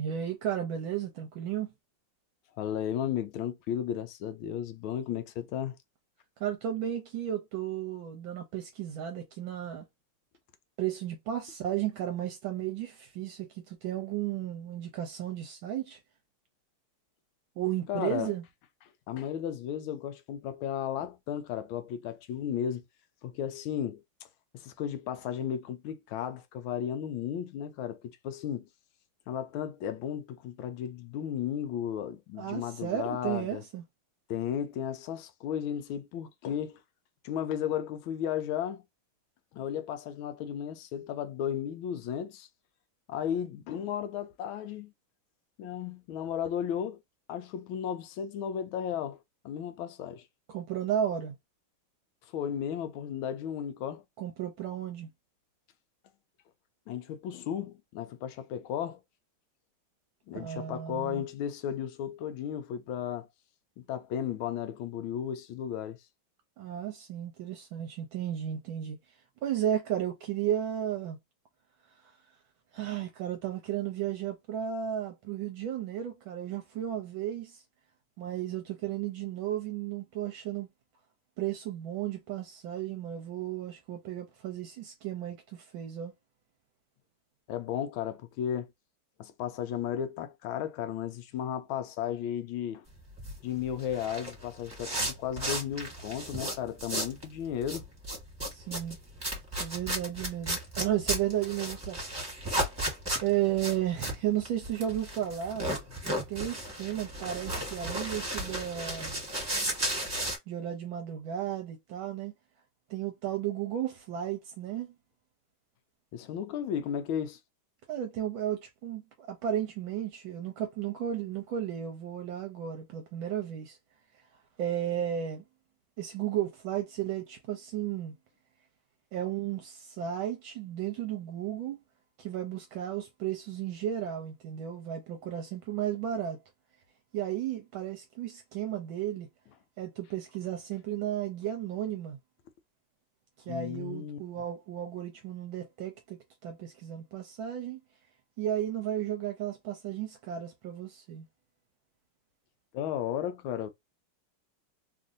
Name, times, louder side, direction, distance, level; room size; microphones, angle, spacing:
voice 1, 0.0-1.7 6.4-9.9 10.8-16.0 17.6-18.4 32.4-33.8 50.5-51.4 54.2-55.1 60.3-61.3 66.6-69.0 69.4-71.2 72.0-72.1 72.7-77.6 78.2-80.7 81.4-86.1 98.4-99.0 99.6-102.6 103.2-105.7 106.3-109.2 110.5-112.3 112.9-114.9 117.9-123.8 124.6-125.4 126.0-128.1 129.1-131.8 132.2-136.4 137.1-139.3 139.8-142.2 143.5-147.8 148.4-151.3, right 11 dB, 75° right, 1.4 m, -34 dB
voice 2, 2.6-5.8 17.9-18.3 19.1-22.8 23.2-24.0 24.5-28.7 29.3-33.6 34.3-36.8 37.2-38.8 39.5-42.5 43.1-44.9 45.6-47.0 47.3-49.2 49.4-50.3 52.3-54.0 56.9-59.0 60.3-63.3 63.8-66.0 87.5-88.7 89.2-92.8 93.4-97.9 116.1-117.4 143.5-144.2 152.7-153.7, left 9 dB, 75° left, 1.3 m, -34 dB
sound 1, 93.0-97.2 97.5-110.4, right 1 dB, 15° right, 1.2 m, -34 dB
3.5 x 2.6 x 2.5 m
omnidirectional pair, 2.4 m